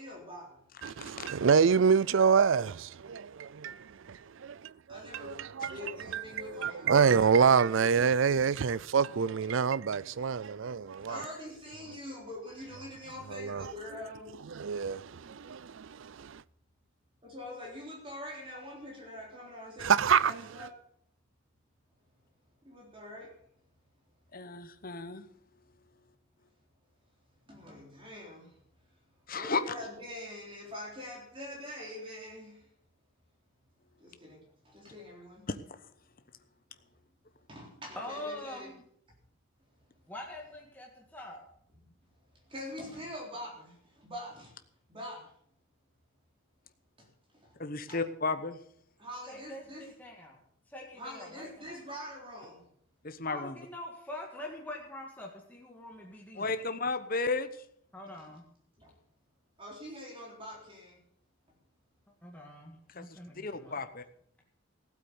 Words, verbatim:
Man, you mute your ass. I ain't gonna lie, man. They, they, they can't fuck with me now. I'm back slamming. I ain't gonna lie. I already seen you, but when you deleted me on Facebook, yeah. That's why I was like, you looked alright in that one picture that I commented on. I said, you looked alright. Uh huh. I'm like, damn. What would have been if I kept the baby? Just kidding. Just kidding, everyone. Oh. Why that link at the top? Cause we still bopping, bop, bop. Cause we still bopping. Holly, Take this, this down. Take it Holly, down. This, right this rider room. This is my room. Get no fuck. Let me wake Ross up and see who room it be. Wake him up, bitch. Hold on. Oh, she hating on the bop king. Hold on. Cause it's still bopping.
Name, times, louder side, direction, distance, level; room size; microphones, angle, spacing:
voice 1, 0.0-0.6 4.9-6.9 8.0-8.1 9.1-9.2 9.5-9.6 10.2-10.3 11.0-14.4 17.2-20.7 22.6-23.4 27.5-28.6 29.3-32.7 34.0-35.5 37.5-38.7 42.3-44.6 44.9-45.3 47.0-47.1 47.3-47.6 47.9-48.1 49.0-49.9 50.9-52.7 58.8-58.9 59.6-61.0, left 1 dB, 25° right, 3.9 m, -44 dB
voice 2, 0.8-5.8 6.1-6.2 6.6-11.2 13.3-13.7 14.5-16.4 19.8-20.4, right 6 dB, 65° right, 0.4 m, -27 dB
voice 3, 24.3-25.2 29.3-29.6 35.5-35.6 47.6-48.6 53.0-53.5 56.4-57.5 63.0-63.1 63.4-64.0, left 3 dB, 45° left, 1.0 m, -33 dB
voice 4, 38.0-38.8 40.1-41.4 49.3-50.4 50.7-51.8 53.2-56.6 57.9-58.4 62.2-63.8, left 1 dB, 10° left, 1.9 m, -44 dB
15.5 x 8.5 x 7.0 m
head